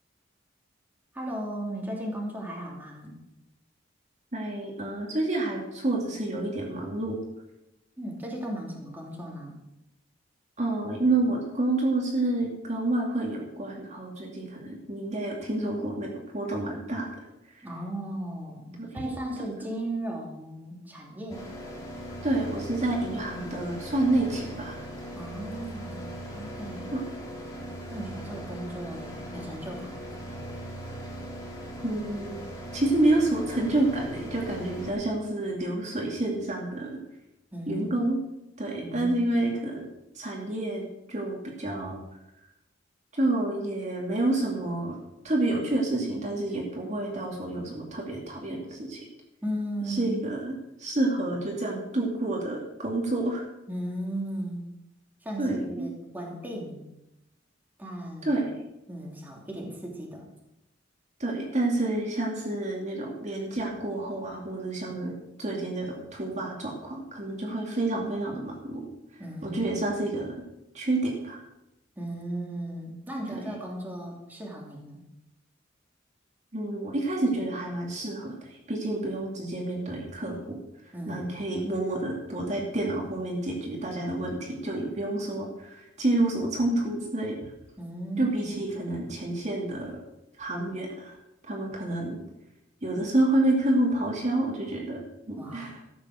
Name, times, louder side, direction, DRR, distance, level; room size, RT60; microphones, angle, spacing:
voice 1, 1.1-3.2 8.0-9.6 17.6-21.5 25.1-27.0 27.9-30.1 37.5-37.9 38.8-39.2 49.4-50.1 53.7-54.6 55.2-56.8 57.8-58.4 58.9-60.2 69.2-69.6 72.0-75.0 80.9-81.3 87.8-88.5 95.4-95.7, right 1 dB, 10° right, -2 dB, 2.9 m, -36 dB
voice 2, 4.3-7.2 10.6-17.1 18.8-19.0 22.2-24.8 26.9-27.0 31.8-32.5 32.7-37.0 37.7-38.2 38.6-39.9 40.1-42.0 43.1-45.0 45.2-49.0 49.9-53.4 55.4-55.9 58.2-58.4 61.2-68.8 69.4-70.4 70.7-71.4 73.3-73.4 76.5-80.6 81.1-87.4 88.2-90.0 90.4-91.1 91.5-92.2 92.8-95.0 95.3-95.8, right 2 dB, 40° right, -1 dB, 2.5 m, -29 dB
sound 1, 21.3-34.9, equal, 20° left, 3.3 m, -39 dB
13.5 x 8.9 x 6.5 m, 0.89 s
head